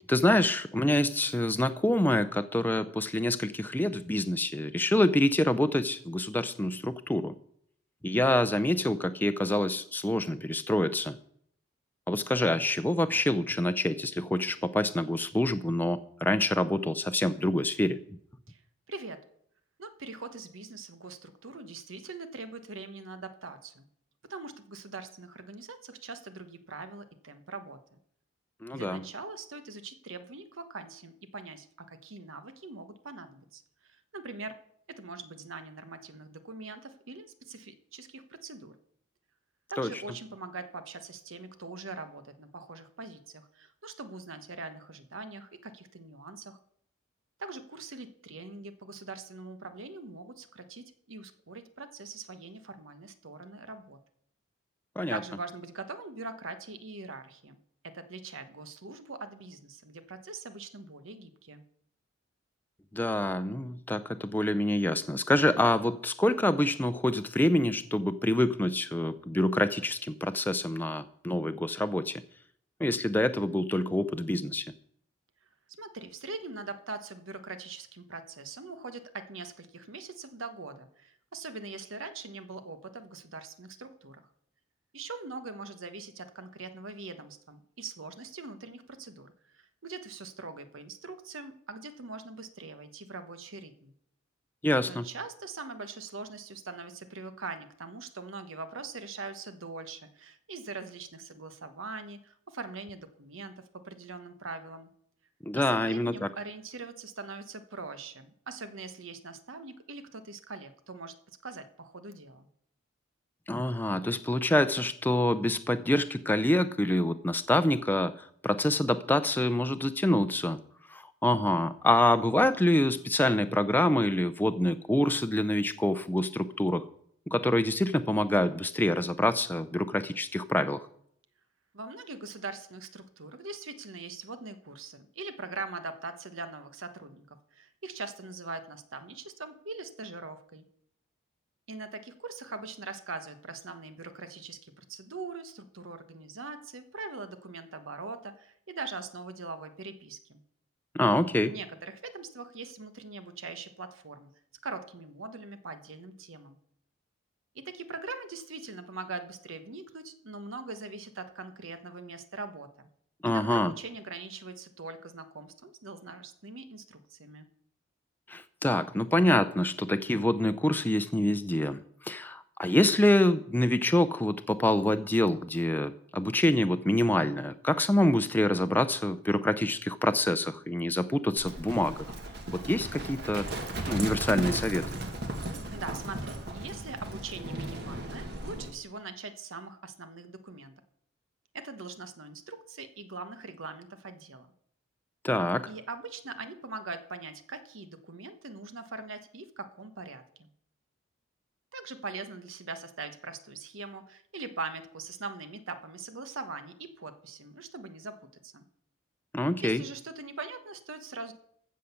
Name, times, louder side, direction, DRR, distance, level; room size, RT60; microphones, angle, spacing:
voice 1, 0.1-7.3 8.0-11.2 12.1-18.0 28.6-29.0 39.8-39.9 55.0-55.2 62.9-72.2 72.8-74.6 94.6-95.1 105.5-106.3 113.5-118.1 118.4-120.6 120.9-126.8 127.3-130.8 150.9-151.5 163.2-163.7 168.3-182.0 182.5-183.5 183.9-184.9 195.2-195.7 209.3-209.8, left 1 dB, 10° left, 11 dB, 0.5 m, -26 dB
voice 2, 18.9-19.2 19.8-23.9 24.3-27.8 28.7-33.6 34.1-34.6 34.9-38.7 39.7-46.6 47.4-54.0 55.1-57.6 57.8-61.6 75.8-84.2 84.9-93.9 94.9-103.5 103.8-104.9 105.5-111.2 111.4-112.5 131.7-140.6 141.7-150.4 151.4-154.3 154.6-156.6 157.5-162.9 163.3-167.5 185.7-190.7 191.5-194.5 195.7-200.5 201.7-208.2 208.4-208.6 209.6-211.3, right 3 dB, 85° right, 10 dB, 1.2 m, -42 dB
Livestock farm animals working animals, 181.4-188.7, right 1 dB, 55° right, 1.7 m, -36 dB
15.0 x 6.4 x 6.9 m, 0.67 s
head